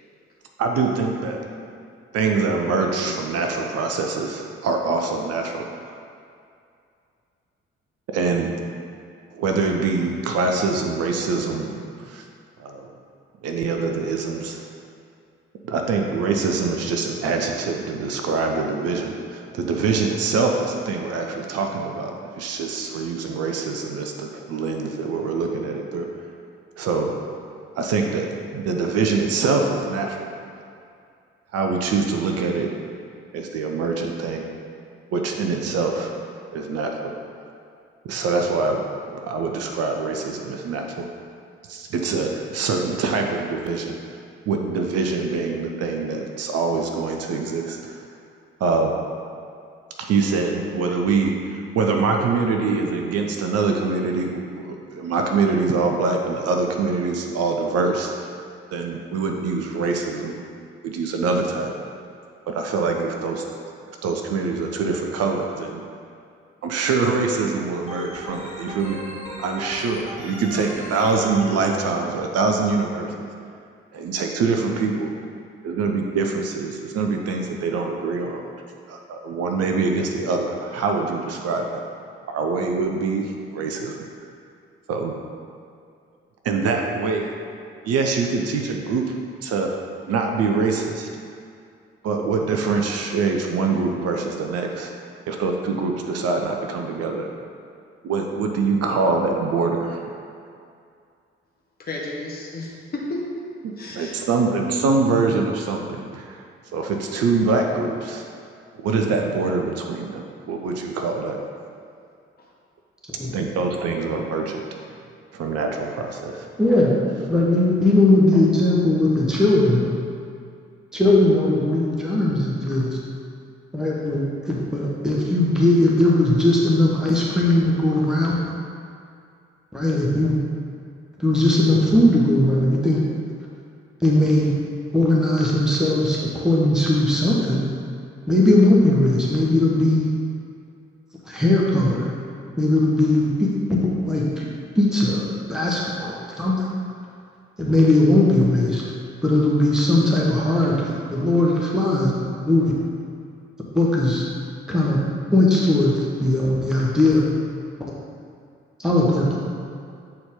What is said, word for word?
I do think that things that emerge from natural processes are also natural. And whether it be classism, racism, uh, any other isms, I think racism is just an adjective to describe the division. The division itself is the thing we're actually talking about. It's just we're using racism as the lens that we're looking at it through. So I think that the division itself is natural. How we choose to look at it is the emergent thing, which in itself is natural. So that's why I would describe racism as natural. It's, it's a certain type of division, with division being the thing that's always going to exist. Uh, you said whether we, whether my community is against another community, my community is all black and the other communities all diverse, then we wouldn't use racism. We'd use another type. But I feel like if those if those communities are two different colors, then I'm sure racism will emerge from it. You feel me? I'm sure. You could take a thousand lifetimes or a thousand universes and you take two different people. There's going to be differences. There's going to be things that they don't agree on. Uh, one may be against the other. How would you describe that? Our way would be racism. So, in that way, yes, you can teach a group to not be racist, but what differentiates one group versus the next if those two groups decide not to come together? What what do you call that border? Prejudice. It's some it's some version of something. So if it's two black groups, what is that border between them? What would you call that? I think those things are emergent from natural process. Yeah, like even with the example with the children, children don't believe germs exist, right? But if, but if you get, if there was just enough ice cream to go around, right? If, you, if there was just enough food to go around, you think they may organize themselves according to something? Maybe it won't be race. Maybe it'll be hair color. Maybe it'll be like pizza, basketball, something. And maybe it won't be race, but it'll be some type of hierarchy. The Lord of the Flies movie, the book is kind of points towards the, uh, the idea of oligarchy.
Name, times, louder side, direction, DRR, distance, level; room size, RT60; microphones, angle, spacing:
voice 1, 0.6-1.4 2.1-6.0 8.1-8.5 9.3-12.2 12.6-12.9 13.4-14.7 15.6-26.3 26.8-27.2 27.7-30.3 31.5-32.7 33.3-34.5 35.1-36.1 36.5-37.1 38.0-38.8 39.1-41.1 41.7-44.0 44.5-48.0 48.6-48.9 50.0-58.3 58.7-60.4 60.8-61.7 62.5-63.4 63.9-65.8 66.6-69.0 69.4-73.3 73.9-75.1 75.6-78.5 78.9-81.8 82.3-83.9 84.9-85.1 86.4-87.3 87.8-89.0 89.4-89.8 90.1-91.1 92.0-94.9 95.3-97.3 98.0-100.0 103.9-106.4 106.7-108.2 108.8-111.4 113.3-114.6 115.3-116.5, right 4 dB, 55° right, 2 dB, 0.7 m, -24 dB
Organ, 67.9-71.6, equal, 20° right, 1.5 m, -36 dB
voice 2, 101.8-104.2 112.4-112.5, left 1 dB, 30° left, -3 dB, 1.2 m, -33 dB
voice 3, 116.6-119.9 120.9-122.9 123.7-128.3 129.7-130.4 131.2-133.0 134.0-134.5 134.9-137.6 138.3-140.1 141.3-142.1 142.6-143.5 144.0-144.5 144.7-145.2 145.5-146.5 147.6-148.8 149.2-152.1 152.5-152.7 153.7-154.3 154.7-155.0 155.3-157.2 157.8-157.9 158.8-159.4, left 1 dB, ahead, -5 dB, 1.3 m, -19 dB
7.7 x 4.3 x 3.8 m, 2.4 s
figure-of-eight pair, 40°, 30 cm